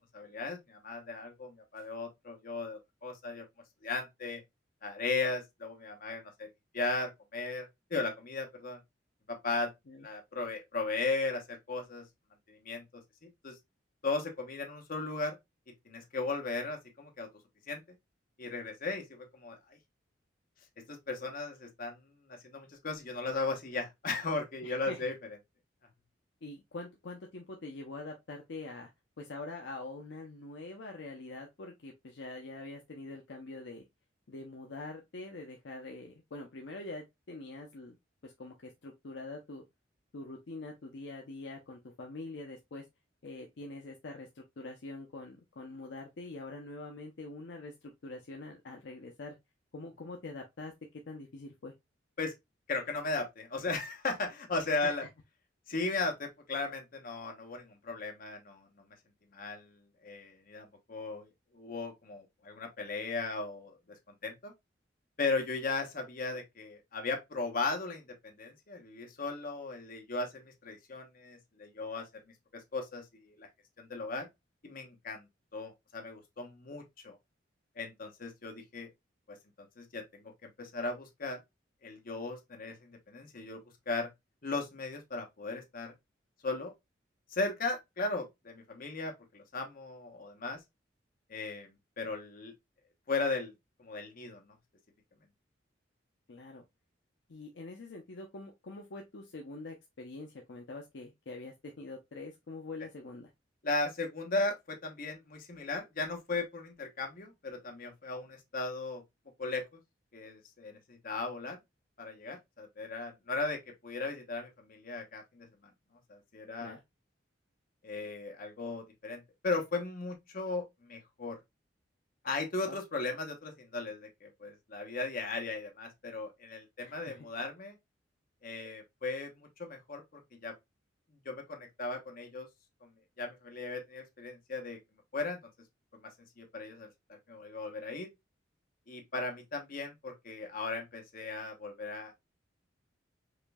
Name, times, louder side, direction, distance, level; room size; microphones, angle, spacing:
voice 1, 0.1-3.4 3.8-4.4 4.8-6.5 6.7-8.8 9.3-9.7 10.0-12.1 12.5-13.6 14.0-15.4 15.8-17.3 17.7-18.0 18.4-19.8 20.9-25.1 52.2-52.3 52.7-55.0 55.7-58.7 59.3-63.8 64.2-64.5 65.2-72.2 72.5-73.5 73.8-74.3 74.6-75.3 75.5-77.2 77.8-78.9 79.3-81.4 81.8-83.6 83.9-84.1 84.4-85.9 86.4-86.7 87.3-90.6 91.3-92.5 93.1-93.5 93.8-94.5 103.6-109.0 109.4-109.8 110.1-111.6 112.0-115.5 116.1-116.8 117.8-121.4 122.2-127.8 128.4-130.5 131.2-132.5 132.8-134.8 135.1-135.4 135.9-136.0 136.4-138.1 138.9-142.1, left 3 dB, 50° left, 1.0 m, -37 dB
voice 2, 24.6-25.1 26.4-28.9 29.2-33.8 34.3-38.0 38.2-39.6 40.1-42.9 43.2-49.4 49.7-50.7 51.1-51.7 54.8-54.9 96.3-96.6 97.3-103.3 116.6-116.8 122.6-122.8 126.8-127.3, left 2 dB, 70° left, 0.6 m, -45 dB
5.0 x 2.6 x 2.2 m
head